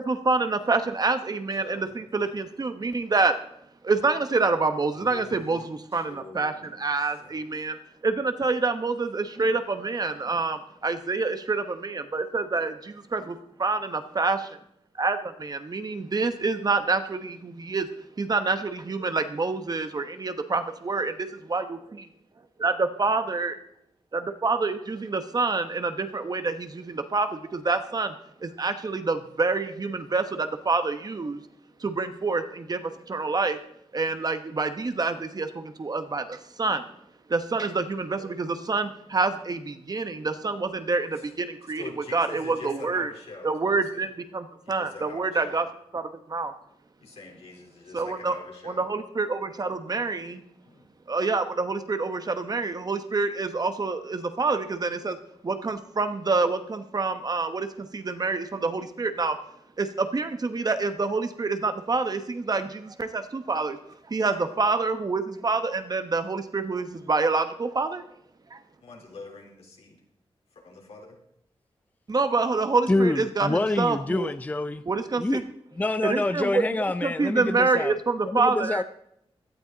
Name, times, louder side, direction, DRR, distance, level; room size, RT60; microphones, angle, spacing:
voice 1, 0.0-3.3 3.8-7.8 8.0-14.5 15.0-17.9 18.2-22.1 22.6-23.6 24.1-28.1 28.4-31.4 31.8-33.6 33.9-36.8 37.3-41.8 42.1-43.1 43.4-45.7 45.9-46.5 47.9-48.3 48.6-50.4 51.1-55.2 55.4-59.4 59.8-63.8 64.1-68.0 68.5-68.6 72.1-74.3 74.9-75.4 76.0-76.6 77.0-78.8, right 3 dB, 40° right, 9 dB, 1.1 m, -27 dB
voice 2, 1.5-2.0 4.9-5.7 5.9-6.7 7.0-7.5 41.2-41.3 41.8-44.1 44.6-45.6 47.0-48.8 50.6-50.9 64.4-64.7 68.8-70.0 70.5-71.2, left 3 dB, 85° left, -1 dB, 3.9 m, -44 dB
voice 3, 72.9-74.8 75.2-75.4 75.8-78.0 78.3-78.8, left 2 dB, 15° left, 11 dB, 0.5 m, -26 dB
17.0 x 12.5 x 4.0 m, 0.76 s
wide cardioid pair, 105°, 10 cm